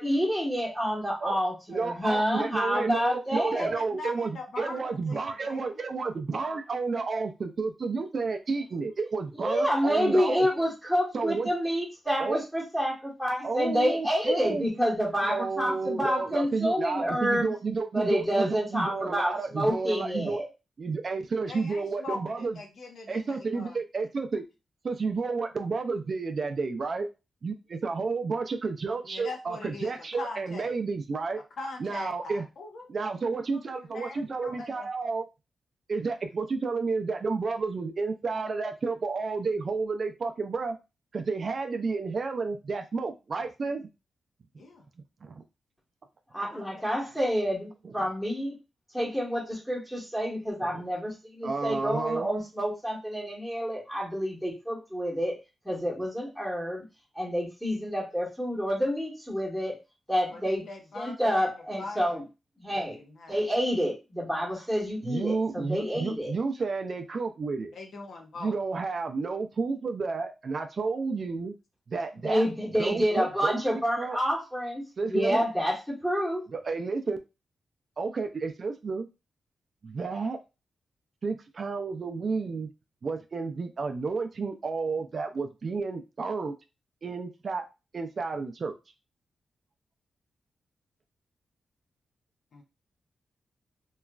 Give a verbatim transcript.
eating it on the altar, no, huh? No, How no, about no, that? no, it was it was burnt, it was it was burnt on the altar. So, so you said eating it. It was burnt yeah, maybe on the it was cooked so with what, the meats that oh, was for sacrifice, oh, and they oh, ate it because the Bible oh, talks about no, consuming no, herbs, you do, you do, but it doesn't talk about smoking it. You do, hey, sister, you doing what them brothers? Hey, sister, you did. Hey, sister, sister, you doing what them brothers did that day, right? You, it's a whole bunch of conjunction, yeah, uh, conjecture, and maybes, right? Now, if now, so what you tell, so what you telling me, Kyle, is that what you telling me is that them brothers was inside of that temple all day holding their fucking breath because they had to be inhaling that smoke, right, sis? Yeah. I, like I said, from me. Taking what the scriptures say, because I've never seen it say uh-huh. go in or smoke something and inhale it. I believe they cooked with it because it was an herb, and they seasoned up their food or the meats with it that but they, they sent up, and so hey, they ate it. The Bible says you eat you, it, so they you, ate you, it. You saying they cooked with it? They doing both. You don't have no proof of that, and I told you. That, that they they did a bunch of burnt offerings. Listen, yeah, that's the proof. Hey, listen. Okay, hey, sister, that six pounds of weed was in the anointing oil that was being burnt inside inside of the church.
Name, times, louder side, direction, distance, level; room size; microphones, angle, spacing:
voice 1, 0.0-3.8 9.4-17.5 17.9-20.5 46.3-48.5 48.9-55.4 55.6-56.8 57.1-59.8 60.1-60.7 61.0-62.2 62.6-63.0 63.3-66.3 72.2-76.5, equal, ahead, 1.2 m, -28 dB
voice 2, 1.7-10.5 11.1-11.5 12.2-12.4 13.4-14.7 15.2-20.4 20.8-22.6 23.1-24.4 24.8-27.1 27.4-31.4 31.8-32.4 32.9-35.3 35.9-40.8 41.1-43.8 45.2-45.4 47.8-47.9 50.7-50.8 51.4-52.3 65.0-67.7 68.4-71.5 71.9-72.4 72.8-74.2 75.0-75.4 76.5-77.2 78.0-79.1 79.8-80.4 81.2-82.7 83.0-86.5 87.0-87.6 87.9-88.7, right 4 dB, 45° right, 0.3 m, -31 dB
voice 3, 3.5-5.8 21.5-23.8 29.0-30.7 31.3-32.9 33.7-34.9 44.6-44.8 46.5-46.9 60.3-62.2 62.7-63.4 67.7-68.6 92.5-92.6, left 3 dB, 70° left, 0.7 m, -42 dB
3.0 x 2.3 x 2.3 m
wide cardioid pair, 115°, 0 cm